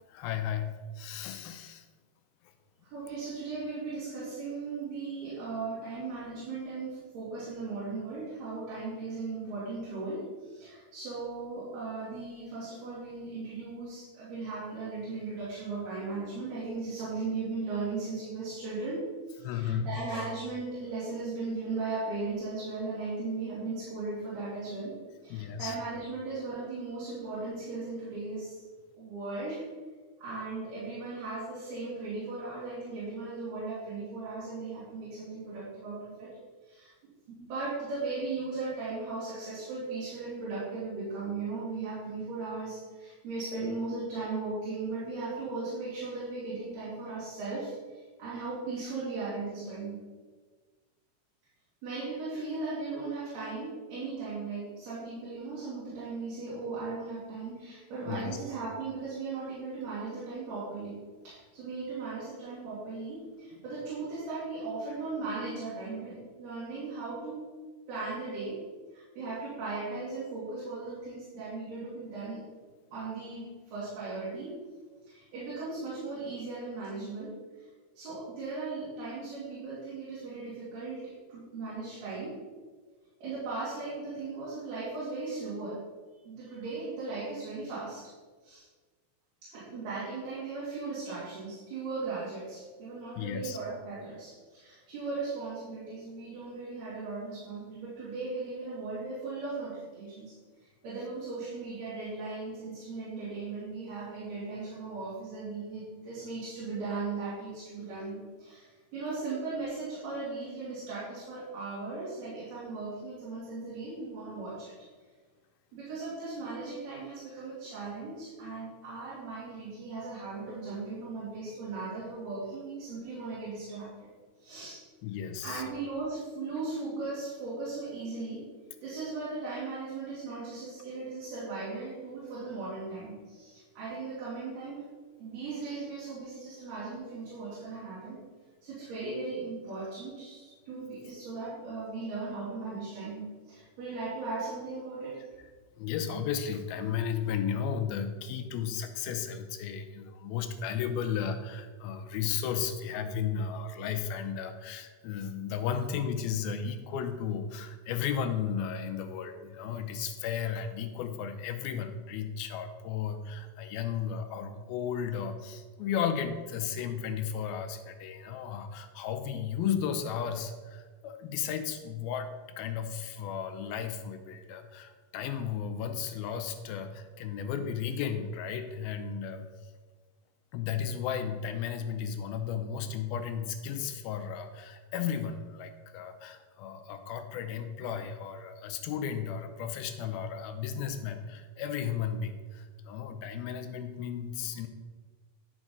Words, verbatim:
Hi, hi. Okay, so today we'll be discussing the uh, time management and focus in the modern world, how time plays an important role. So, uh, the first of all, we'll introduce, we'll have a little introduction about time management. I think this is something we've been learning since we were children. Mhm. Time management lesson has been given by our parents as well, and I think we have been scolded for that as well. Time Yes. management is one of the most important skills in today's world, and everyone has the same twenty-four hours. I think everyone in the world have twenty-four hours and they have to make something productive out of it. But the way we use our time, how successful, peaceful and productive we become. You know, we have twenty-four hours, we are spending most of the time working, but we have to also make sure that we're getting time for ourselves and how peaceful we are in this time. Many people feel that they don't have time anytime. Like some people, you know, some of the time we say, oh, I don't have time. But why this Yes. is happening? Because we are not able to manage the time properly. So we need to manage the time properly. But the truth is that we often don't manage our time well. Learning how to plan the day, we have to prioritize and focus all the things that needed to be done on the first priority. It becomes much more easier and manageable. So there are times when people think it is very difficult to manage time. In the past, like the thing was that life was very slower. The, today the life is very fast. Back in time there were few distractions, fewer gadgets, there were not really a Yes. lot of gadgets, fewer responsibilities. We don't really had a lot of responsibility, but today we live in a world where full of notifications, whether from social media, deadlines, instant entertainment. We have like deadlines from our office that the- the- this needs to be done, that needs to be done. You know, a simple message or a reel can distract us for hours. Like if I'm working and someone sends a reel, we want to watch it. Because of this, managing time has become a challenge, and our mind lately has a habit of jumping from one place to another. If we're working, we simply want to get distracted, Yes. and we lose lose focus focus so easily. This is why the time management is not just a skill; it is a survival tool for the modern time. I think in the coming time, these days we are so busy just imagining the future, what's gonna happen. So it's very very important to be so that uh, we learn how to manage time. Would you like to add something about it? Yes, obviously, time management, you know, the key to success, I would say, the most valuable uh, uh, resource we have in uh, our life, and uh, uh, the one thing which is uh, equal to everyone uh, in the world. You know, it is fair and equal for everyone, rich or poor, uh, young or old. Uh, we all get the same twenty-four hours in a day. You know, uh, how we use those hours uh, decides what kind of uh, life we build. Uh, time w- once lost uh, can never be regained, right? And uh, that is why time management is one of the most important skills for uh, everyone, like uh, uh, a corporate employee or a student or a professional or a businessman, every human being. You know, time management means, you know,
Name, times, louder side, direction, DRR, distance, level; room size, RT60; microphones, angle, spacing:
voice 1, 0.1-1.9 19.4-19.9 25.3-25.8 58.1-58.4 93.2-93.6 125.0-125.6 145.4-145.5 145.8-179.7 180.5-194.7, left 7 dB, 85° left, 8 dB, 2.4 m, -34 dB
voice 2, 2.8-24.9 25.2-28.6 28.9-29.6 30.2-36.3 36.6-36.9 37.3-50.0 51.8-61.0 61.2-67.4 67.9-68.6 68.9-72.4 72.9-74.6 75.1-77.7 78.0-82.4 83.2-85.8 86.2-88.1 88.4-88.6 89.4-100.3 100.6-114.7 115.7-124.1 124.4-124.8 125.4-128.4 128.8-134.9 135.2-138.2 138.6-145.2, right 3 dB, 85° right, -10 dB, 4.5 m, -37 dB
11.0 x 6.0 x 3.9 m, 1.4 s
omnidirectional pair, 4.3 m